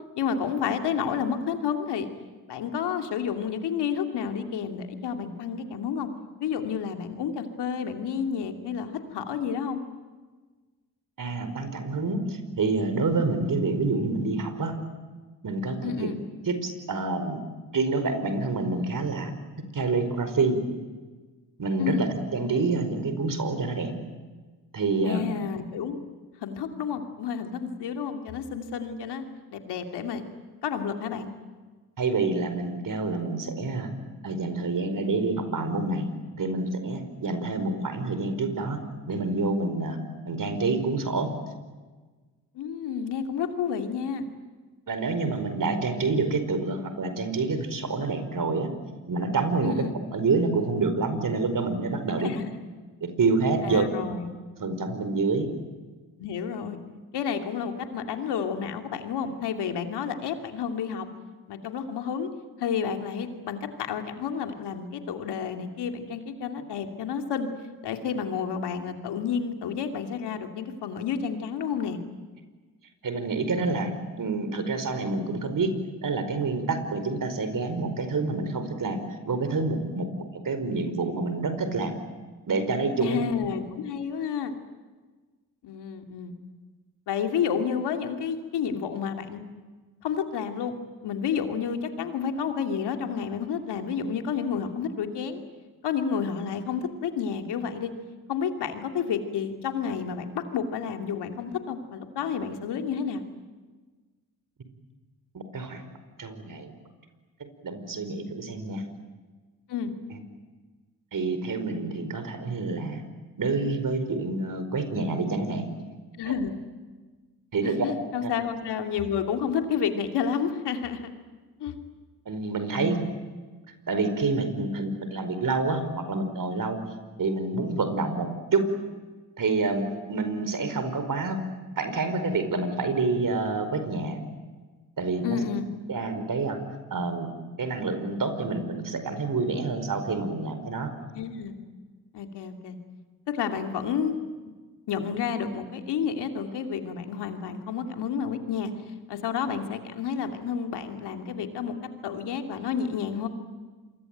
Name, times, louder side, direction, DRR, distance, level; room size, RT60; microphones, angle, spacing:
voice 1, 0.2-2.1 2.5-6.1 6.4-9.8 15.8-16.2 21.8-22.1 25.0-26.0 26.4-29.2 29.5-30.2 30.6-31.3 42.5-44.3 49.6-49.9 52.2-52.5 53.6-54.3 56.2-56.8 57.1-61.1 61.5-62.3 62.6-67.5 67.8-72.0 83.0-84.5 85.6-86.4 87.1-89.4 90.0-90.8 91.0-95.4 95.8-97.9 98.3-103.2 109.7-109.9 116.1-116.5 117.6-121.0 121.6-121.7 135.2-135.7 141.1-141.6 142.1-142.8 143.3-144.2 144.9-148.7 149.1-151.8 152.0-153.3, left 7 dB, 85° left, 5 dB, 2.7 m, -30 dB
voice 2, 11.2-14.7 15.4-16.1 16.4-17.4 17.7-20.6 21.6-24.0 24.7-25.3 32.0-33.9 34.2-36.1 36.4-38.8 39.1-40.0 40.2-41.3 44.9-48.7 49.1-49.8 50.1-52.3 53.0-53.9 54.6-55.5 73.0-75.7 76.0-79.0 79.2-80.1 80.3-81.9 82.5-83.2 105.3-105.8 106.2-106.7 107.4-108.8 110.1-110.2 111.1-113.0 113.4-115.7 116.2-116.3 117.5-117.9 118.2-118.3 122.2-123.0 123.9-126.8 127.2-128.7 129.4-131.4 131.8-134.2 135.0-135.4 135.9-136.6 136.9-137.3 137.6-140.9, right 3 dB, 55° right, 9 dB, 5.0 m, -27 dB
27.0 x 23.0 x 9.3 m, 1.3 s
supercardioid pair, 60°, 40 cm